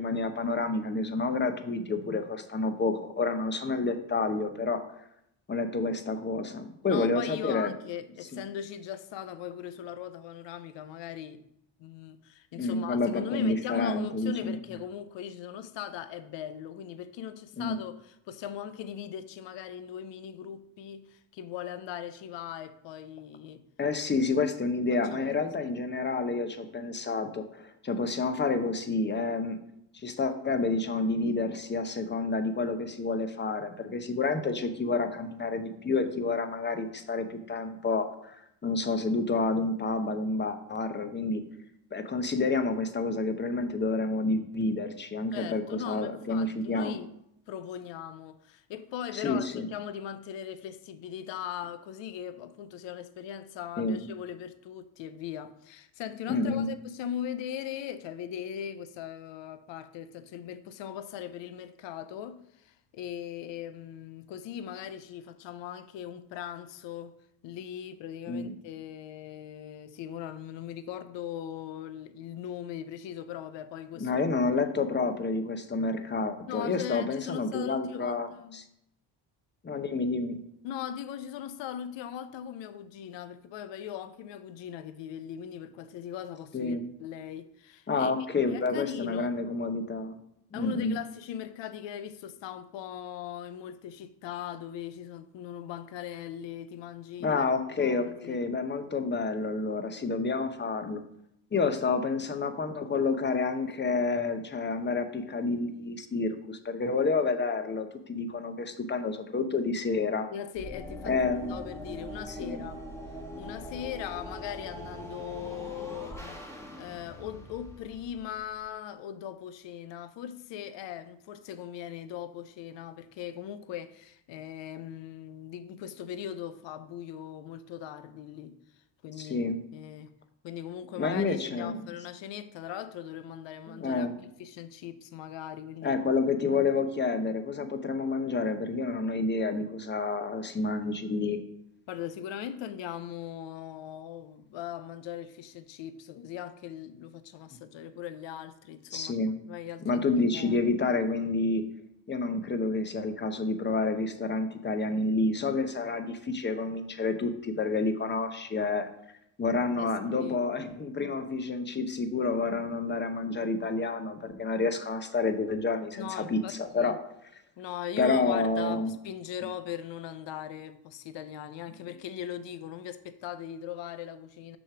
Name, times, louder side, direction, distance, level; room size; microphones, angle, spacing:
voice 1, 0.0-4.8 5.5-7.7 8.3-8.4 12.6-14.6 17.6-17.8 23.8-29.6 29.9-41.4 41.9-46.9 49.1-49.7 53.8-54.0 56.3-56.7 68.3-68.5 74.0-78.6 79.6-80.4 86.5-86.9 87.9-90.2 90.5-90.9 97.2-101.0 101.5-110.3 111.1-111.5 112.4-112.7 129.2-129.6 131.0-131.8 133.7-134.2 135.8-141.4 148.9-149.4 149.8-151.6 152.1-158.9 159.4-167.0 168.0-168.9, left 3 dB, 25° left, 0.8 m, -29 dB
voice 2, 6.9-11.4 11.8-23.6 24.1-24.3 24.9-25.7 45.3-47.1 47.5-67.2 67.4-74.3 74.5-74.6 76.5-78.6 80.6-88.1 88.4-89.3 90.5-97.5 97.8-98.4 110.3-111.2 111.5-112.8 113.4-128.6 129.0-130.1 130.4-134.1 134.4-136.0 141.9-150.7 159.8-159.9 160.1-160.4 165.9-167.0 167.6-174.6, left 10 dB, 65° left, 0.7 m, -39 dB
sound 1, 110.5-118.7, equal, 5° left, 1.3 m, -42 dB
6.2 x 3.3 x 5.9 m
supercardioid pair, 70°, 48 cm